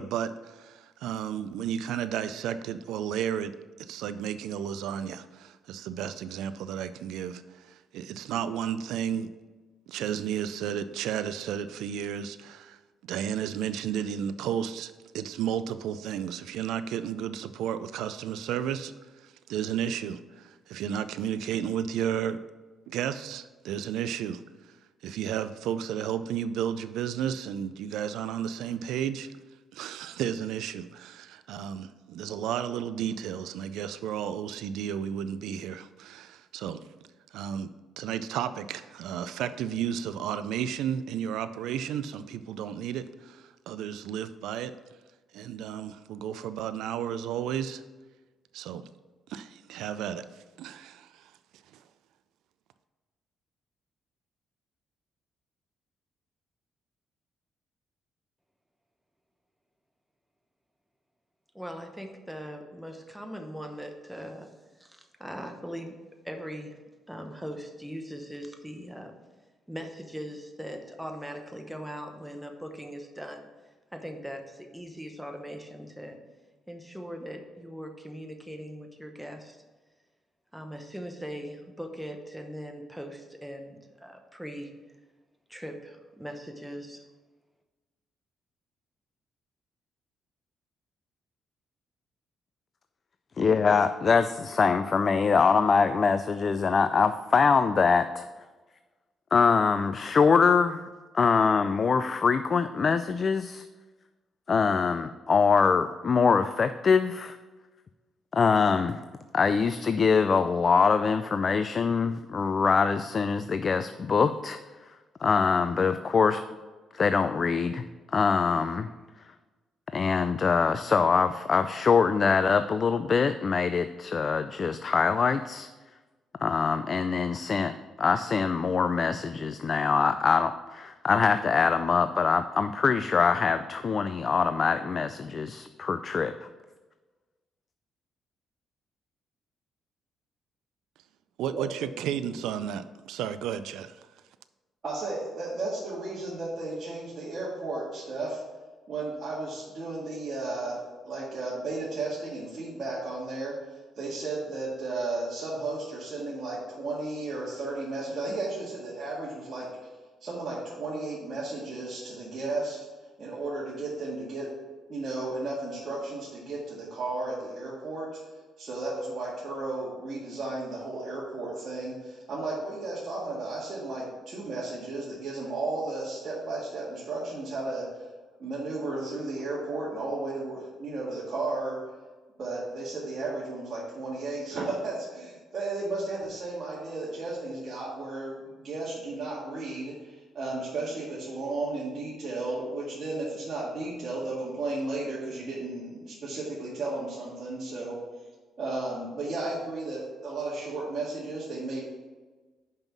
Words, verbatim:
but um, when you kind of dissect it or layer it, it's like making a lasagna. That's the best example that I can give. It's not one thing. Chesney has said it. Chad has said it for years. Diana's mentioned it in the post. It's multiple things. If you're not getting good support with customer service, there's an issue. If you're not communicating with your guests, there's an issue. If you have folks that are helping you build your business and you guys aren't on the same page, there's an issue. Um, there's a lot of little details, and I guess we're all O C D or we wouldn't be here. So um, tonight's topic, uh, effective use of automation in your operation. Some people don't need it, others live by it. And um, we'll go for about an hour as always. So have at it. Well, I think the most common one that uh, I believe every um, host uses is the uh, messages that automatically go out when a booking is done. I think that's the easiest automation to ensure that you're communicating with your guest um, as soon as they book it, and then post and uh, pre-trip messages. Yeah, that's the same for me, the automatic messages, and I, I found that um, shorter, um, more frequent messages um, are more effective. Um, I used to give a lot of information right as soon as the guest booked, um, but of course they don't read. Um, And uh, so I've I've shortened that up a little bit, made it uh, just highlights, um, and then sent I send more messages now. I, I don't I'd have to add them up, but I, I'm pretty sure I have twenty automatic messages per trip. What what's your cadence on that? Sorry, go ahead, Chad. I'll say that, that's the reason that they changed the airport stuff. When I was doing the uh, like uh, beta testing and feedback on there, they said that uh, some hosts are sending like twenty or thirty messages. I think actually said the average was like something like twenty-eight messages to the guest in order to get them to get, you know, enough instructions to get to the car at the airport. So that was why Turo redesigned the whole airport thing. I'm like, what are you guys talking about? I send like two messages that gives them all the step-by-step instructions how to maneuver through the airport and all the way to, you know, to the car. But they said the average one was like twenty-eight. So that's, they, they must have the same idea that Chesney's got, where guests do not read, um, especially if it's long and detailed, which then if it's not detailed, they'll complain later because you didn't specifically tell them something. So, um, but yeah, I agree that a lot of short messages, they make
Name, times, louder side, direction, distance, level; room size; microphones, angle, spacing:
voice 1, 0.0-9.3 9.9-12.8 13.1-18.9 19.2-22.4 22.9-24.4 25.0-29.3 29.7-36.8 37.3-37.7 38.0-44.7 45.3-47.8 48.5-48.8 49.3-51.3 51.7-51.8 141.4-144.1, right 9 dB, 90° right, 0.3 m, -33 dB
voice 2, 61.5-64.5 64.8-66.0 66.2-66.8 67.1-69.1 69.7-73.5 73.9-76.2 76.7-79.6 80.5-84.7 85.5-87.1, equal, 5° right, 0.9 m, -40 dB
voice 3, 93.4-98.3 99.3-100.8 101.1-103.7 104.5-107.4 108.3-109.0 109.3-114.6 115.2-116.4 116.9-117.8 118.1-118.9 119.9-125.7 126.4-127.7 128.0-136.3, left 5 dB, 40° left, 0.3 m, -24 dB
voice 4, 144.8-148.4 148.9-153.6 154.0-159.7 160.2-162.8 163.2-164.5 164.9-168.1 168.6-177.9 178.4-181.8 182.4-198.0 198.6-201.8, right 2 dB, 50° right, 1.9 m, -34 dB
5.4 x 5.4 x 6.0 m
cardioid pair, 90°, 0 cm